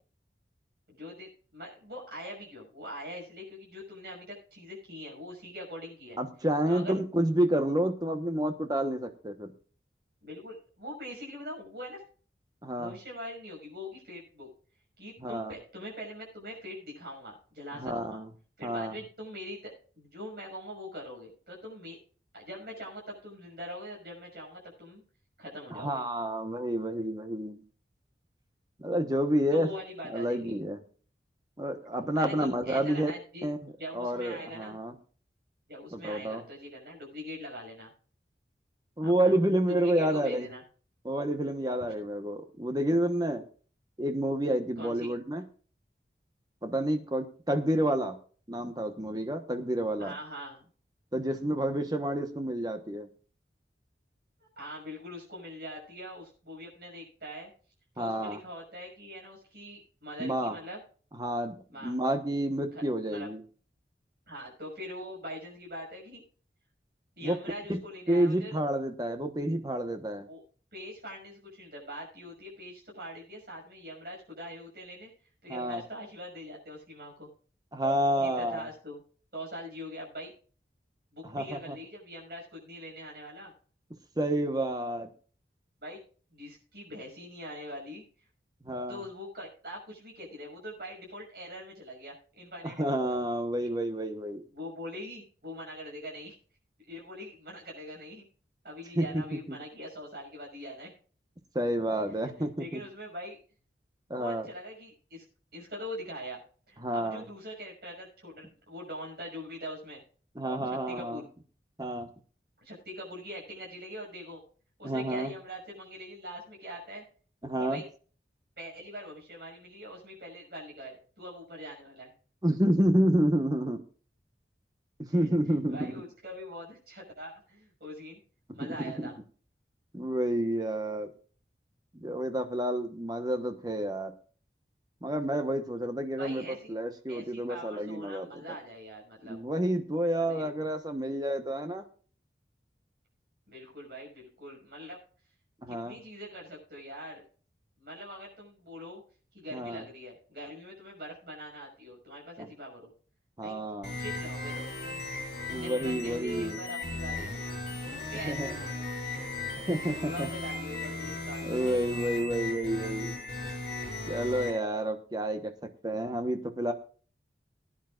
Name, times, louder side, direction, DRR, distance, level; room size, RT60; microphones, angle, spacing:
voice 1, 0.9-6.2 6.7-6.9 10.2-12.0 12.8-14.5 15.0-18.2 18.6-22.0 22.3-25.0 25.4-26.0 29.5-30.6 32.1-33.4 33.8-34.8 35.7-37.9 39.0-39.3 39.7-40.6 44.8-45.1 50.0-50.6 54.6-57.5 57.9-60.8 61.7-61.9 62.7-63.3 64.3-66.2 67.2-68.5 70.2-70.4 70.7-75.1 75.4-77.3 78.2-79.0 79.3-80.3 81.1-83.5 85.8-86.0 86.3-88.0 88.9-92.9 94.5-96.4 96.9-98.2 98.6-100.9 102.4-103.4 104.1-105.2 105.5-106.4 106.7-110.0 110.9-111.2 112.6-114.4 114.8-117.0 117.6-117.8 118.6-122.1 125.1-125.3 125.7-128.2 128.5-129.2 136.2-136.8 137.1-139.4 140.1-140.7 143.5-145.0 145.7-147.2 147.8-149.0 149.3-152.9 153.4-153.6 154.0-154.7 155.6-157.4 158.1-158.7 159.8-161.8, equal, 60° right, -2 dB, 6.2 m, -43 dB
voice 2, 6.2-9.5 12.6-12.9 15.2-15.5 17.7-18.3 18.6-18.9 25.7-27.6 28.8-29.7 30.1-30.8 31.6-33.1 33.4-34.9 35.9-36.4 39.0-40.5 41.0-43.4 44.0-45.4 46.6-48.2 48.5-50.1 51.1-53.1 58.0-58.4 60.2-60.6 61.2-61.5 61.8-63.4 67.2-67.4 67.7-67.8 68.1-70.3 75.5-75.8 77.7-78.6 81.2-81.8 84.2-85.1 88.6-89.0 92.6-94.4 99.0-99.2 101.5-102.8 104.1-104.5 106.8-107.2 110.3-111.2 111.8-112.1 114.8-115.3 117.4-117.8 122.4-123.8 125.1-125.9 128.6-128.9 129.9-131.1 131.9-134.1 135.0-138.3 139.2-141.8 145.6-146.0 149.5-149.8 152.4-152.5 153.4-154.0 155.5-156.6 158.2-158.5 159.6-160.3 161.4-163.1 164.1-165.5 165.8-166.7, right 1 dB, 20° right, 7 dB, 1.2 m, -29 dB
sound 1, 153.8-164.5, left 2 dB, 40° left, 7.0 m, -37 dB
19.5 x 10.5 x 2.5 m, 0.41 s
head